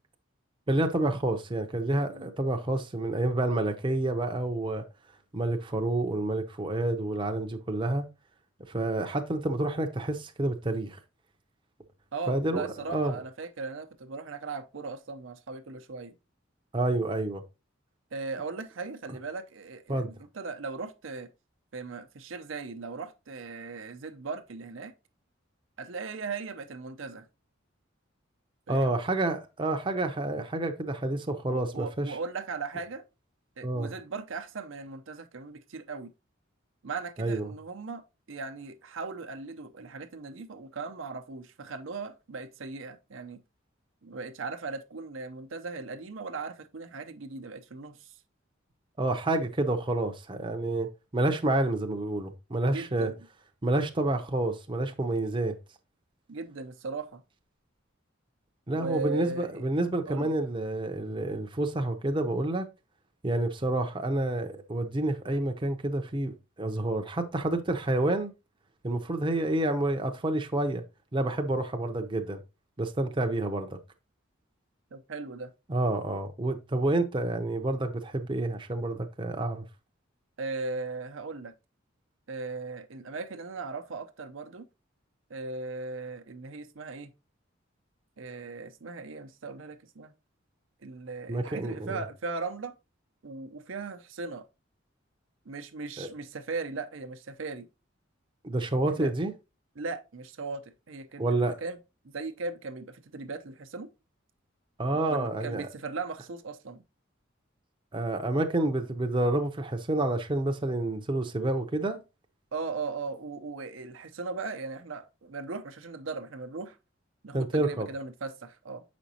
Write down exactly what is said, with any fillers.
كان ليها طابع خاص، يعني كان ليها طابع خاص من أيام بقى الملكية بقى، وملك فاروق والملك فؤاد والعالم دي كلها. فحتى انت لما تروح هناك تحس كده بالتاريخ. اه لا فدلوقتي الصراحة اه. أنا فاكر إن أنا كنت بروح هناك ألعب كورة أصلا مع أصحابي كل شوية. ايوه ايوه. آه، أقول لك حاجة، خلي بالك، آه، آه، اتفضل. أنت ل- لو رحت في م- في الشيخ زايد، لو رحت آه، زيت بارك اللي هناك، هتلاقي هي هي بقت المنتزه. اه فاهم؟ حاجة اه حاجة حاجة كده حديثة و- وخلاص ما و- فيهاش. وأقول لك على حاجة، آه، اه. وزيت بارك أحسن من المنتزه كمان بكتير قوي. معنى كده ان ايوه هم يعني حاولوا يقلدوا الحاجات النظيفه، وكمان ما عرفوش فخلوها بقت سيئه يعني. ما بقتش عارفه لا تكون منتزه القديمه، ولا عارفه تكون الحاجات الجديده، بقت في النص. اه حاجة كده وخلاص، يعني ملهاش معالم زي ما بيقولوا، ملهاش جدا ملهاش طابع خاص، ملهاش مميزات. جدا الصراحه. لا هو بالنسبة بالنسبة وقول كمان لي. ال- ال- الفسح وكده بقول لك، يعني بصراحة أنا وديني في أي مكان كده فيه أزهار، حتى حديقة الحيوان المفروض هي إيه يعني أطفالي شوية، لا بحب أروحها برضك جدا، بستمتع بيها برضك. طب حلو ده. اه اه و- طب وانت يعني برضك بتحب ايه عشان برضك اعرف. أه هقول لك. أه الاماكن اللي انا اعرفها اكتر برضو، أه اللي هي اسمها ايه، أه اسمها ايه، نسيت اقولها لك اسمها. ال- الحاجات اللي مكان. فيها فيها رمله و- وفيها حصنه. مش مش مش سفاري، لا هي مش سفاري. ده الشواطئ بيبقى، دي لا مش شواطئ، هي كانت بتبقى ولا. مكان زي كامب، كان بيبقى فيه تدريبات للحصان. وكنا اه كان يعني بيتسافر لها مخصوص اصلا. آه اماكن بت- بيدربوا في الحصين علشان مثلا ينزلوا سباق وكده. اه اه اه و- والحصانه بقى، يعني احنا بنروح مش عشان نتدرب، احنا بنروح عشان ناخد تجربه تركب. كده ونتفسح اه.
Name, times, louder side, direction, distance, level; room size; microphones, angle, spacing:
voice 1, 0.7-4.8 5.3-8.1 8.7-11.0 12.3-12.7 12.9-13.1 16.7-17.4 19.9-20.1 28.7-32.2 33.6-33.9 37.2-37.5 49.0-53.1 53.6-55.5 58.7-62.7 63.2-68.3 68.8-70.8 71.1-72.4 72.8-73.8 75.7-79.6 91.3-92.0 96.0-96.1 98.4-99.3 101.2-101.5 104.8-105.7 107.9-112.0 117.3-117.9, right 2 dB, 25° right, 0.6 m, -29 dB
voice 2, 12.1-16.1 18.1-21.3 21.7-24.9 25.8-27.3 28.7-29.0 31.5-33.0 33.6-36.1 36.8-38.0 38.3-43.4 44.0-48.1 52.7-53.3 56.3-57.2 58.7-59.6 60.1-60.3 74.9-75.5 80.4-81.5 82.3-84.7 85.3-87.1 88.2-90.1 90.8-92.7 93.2-94.5 95.5-97.7 98.9-99.1 99.8-101.8 102.0-103.9 105.1-106.8 112.5-116.8 117.2-118.8, right 4 dB, 75° right, 0.7 m, -38 dB
7.0 x 5.2 x 2.8 m
head